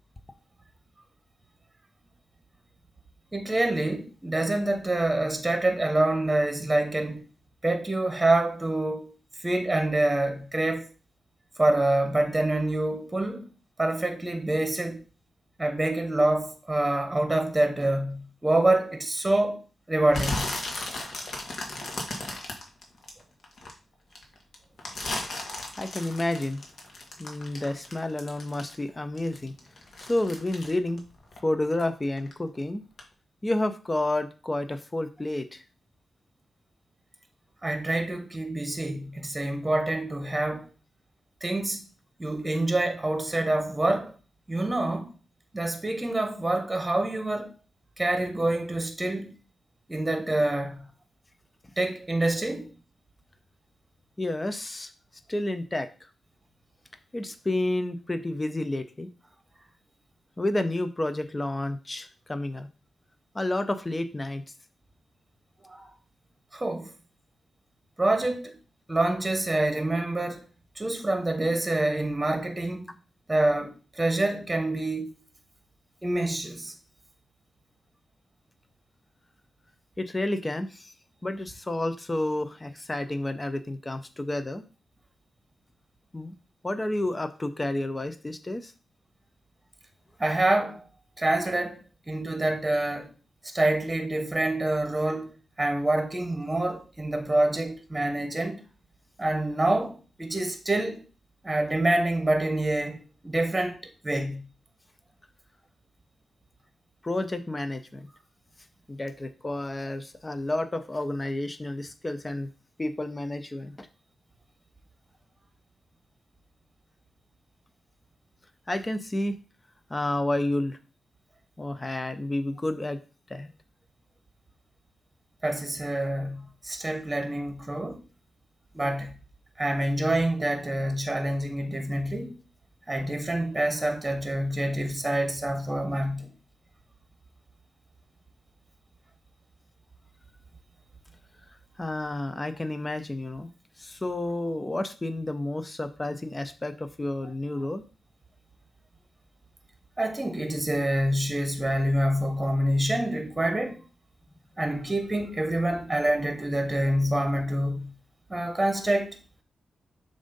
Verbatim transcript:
It really doesn't that uh, started alone uh, is like an pet you have to feed and uh, crave for, uh, but then when you pull perfectly basic uh, baked loaf uh, out of that uh, over, it's so rewarding. I can imagine. Mm, the smell alone must be amazing. So, between reading, photography, and cooking, you have got quite a full plate. I try to keep busy. It's uh, important to have things you enjoy outside of work. You know, the speaking of work, how your career going to still in that uh, tech industry? Yes, still in tech. It's been pretty busy lately with a new project launch coming up. A lot of late nights. Oh, project launches. I remember choose from the days uh, in marketing. The pressure can be immense. It really can, but it's also exciting when everything comes together. What are you up to career wise these days? I have transited into that uh, slightly different uh, role. I am working more in the project management and now, which is still uh, demanding but in a different way. Project management. That requires a lot of organizational skills and people management. I can see uh, why you'll uh, had be good at that. That is a step learning curve, but I am enjoying that uh, challenging it definitely. A different pace of that uh, creative sides of uh, marketing. Uh, I can imagine, you know. So, what's been the most surprising aspect of your new role? I think it is a sheer value of a combination required and keeping everyone aligned to that uh, informative uh, construct.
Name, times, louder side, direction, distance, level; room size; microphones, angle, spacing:
voice 1, 3.3-7.3 7.6-9.1 9.4-10.9 11.6-13.5 13.8-15.0 15.6-19.6 19.9-20.5 37.6-40.7 41.4-41.8 42.2-44.1 44.5-45.2 45.5-47.5 48.0-49.4 49.9-50.9 51.8-52.7 65.6-65.9 66.5-66.9 68.0-68.5 68.9-70.4 70.8-72.9 73.3-75.1 76.0-76.7 90.2-90.8 91.2-93.2 93.4-95.3 95.6-98.6 99.2-101.0 101.4-104.4 125.4-128.0 128.7-129.1 129.6-132.4 132.9-136.3 150.0-153.8 154.6-157.9 158.3-159.2, right 1 dB, 15° right, 1.0 m, -26 dB
sound 1, 20.1-23.7 24.1-28.9 29.2-31.9 32.2-32.6 33.0-33.1, left 2 dB, 60° left, 1.4 m, -35 dB
voice 2, 25.7-26.6 27.2-29.5 30.0-31.0 31.4-32.8 33.4-35.6 54.2-54.9 55.3-56.1 57.1-59.1 60.4-62.7 63.3-64.4 80.0-80.9 81.2-84.6 86.1-86.3 86.6-88.7 107.0-108.1 108.9-112.5 112.8-113.9 118.7-119.4 119.9-120.8 121.6-123.0 123.3-123.5 141.8-143.5 143.8-147.8, left 1 dB, 20° left, 0.6 m, -30 dB
7.1 x 2.6 x 5.3 m
wide cardioid pair, 105°, 0 cm